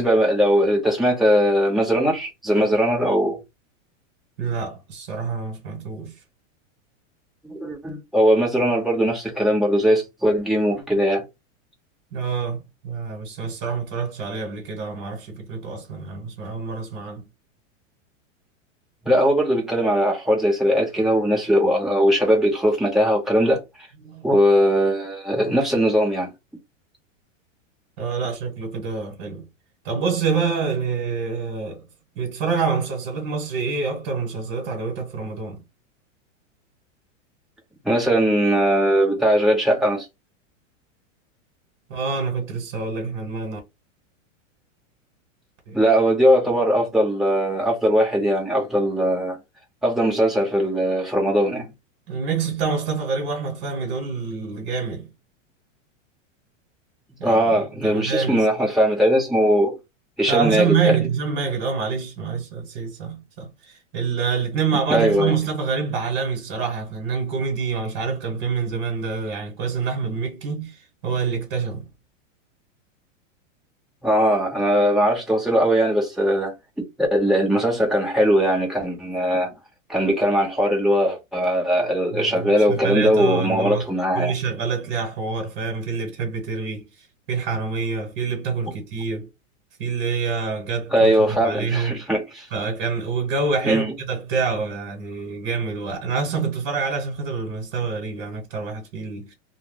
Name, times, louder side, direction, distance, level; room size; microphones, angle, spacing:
voice 1, 0.0-3.4 7.4-11.2 19.0-23.6 24.2-26.3 37.8-40.1 45.7-49.4 49.8-51.7 57.2-59.7 60.2-61.0 64.9-65.3 74.0-79.5 79.9-84.3 90.9-92.5 93.6-93.9, equal, ahead, 0.7 m, -20 dB
voice 2, 4.4-6.2 12.1-17.2 24.0-24.2 28.0-29.5 29.8-31.9 32.2-35.6 41.9-43.6 45.7-45.8 52.1-55.1 57.2-58.5 60.2-71.9 82.1-83.9 84.1-89.3 89.8-92.0 92.5-99.3, right 5 dB, 45° right, 1.0 m, -26 dB
2.2 x 2.0 x 3.6 m
supercardioid pair, 145°, 38 cm